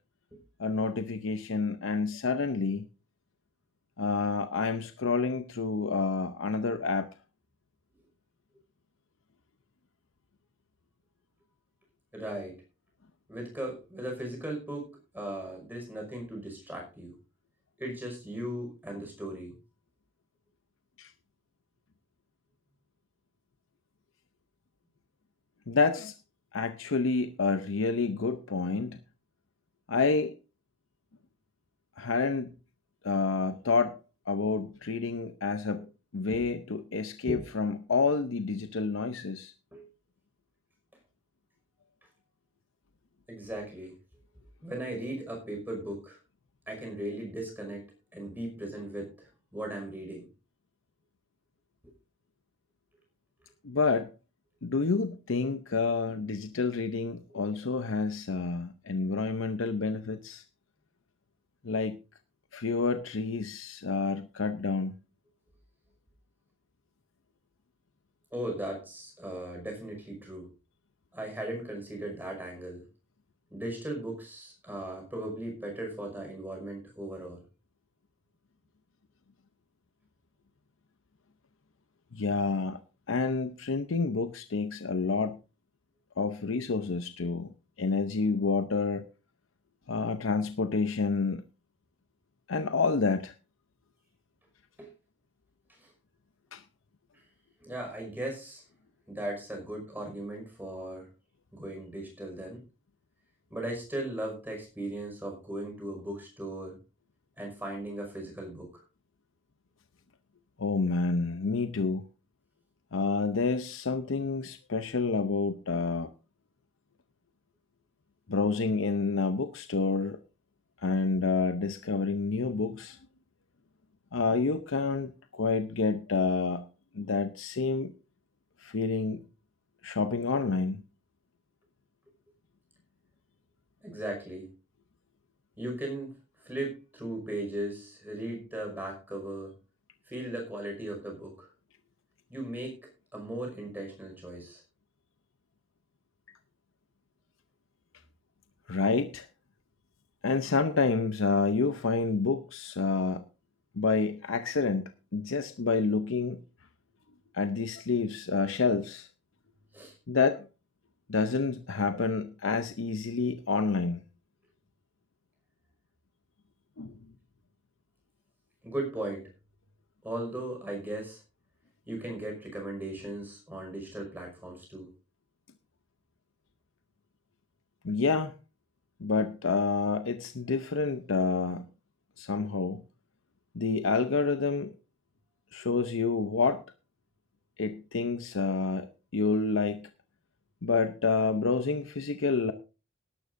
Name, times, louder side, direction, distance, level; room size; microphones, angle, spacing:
voice 1, 0.6-2.9 4.0-7.1 21.0-21.1 25.7-26.2 26.5-29.0 29.9-30.3 32.0-32.5 33.0-34.0 34.3-35.9 36.1-39.5 53.6-54.1 54.6-60.4 61.6-62.0 62.5-64.9 82.1-82.8 83.1-85.4 86.2-89.0 89.9-91.4 92.5-93.3 96.5-96.6 110.6-112.0 112.9-116.1 118.3-120.2 120.8-123.0 124.1-126.7 126.9-127.9 128.6-129.2 129.8-130.8 148.7-149.3 150.2-153.2 153.8-154.8 155.1-156.4 157.3-159.1 160.1-160.5 161.1-164.0 166.8-167.0 177.8-178.3 179.0-181.7 182.2-182.8 183.5-184.7 185.5-186.6 187.6-188.9 189.1-189.9 190.6-192.5, left 4 dB, 85° left, 0.7 m, -28 dB
voice 2, 12.1-12.5 13.3-17.1 17.8-19.5 37.3-37.4 39.7-39.9 43.3-43.9 44.6-46.2 46.7-47.9 48.1-50.3 68.3-70.5 71.1-72.9 73.5-77.4 94.8-94.9 95.8-95.9 97.6-98.6 99.1-101.1 101.5-102.6 103.5-106.8 107.4-108.8 133.8-134.5 135.6-139.5 140.1-141.5 142.3-142.8 143.1-144.6 159.7-159.9 168.6-169.2 170.0-171.2 171.9-174.9, right 1 dB, 10° right, 5.5 m, -37 dB
18.5 x 12.0 x 2.6 m
head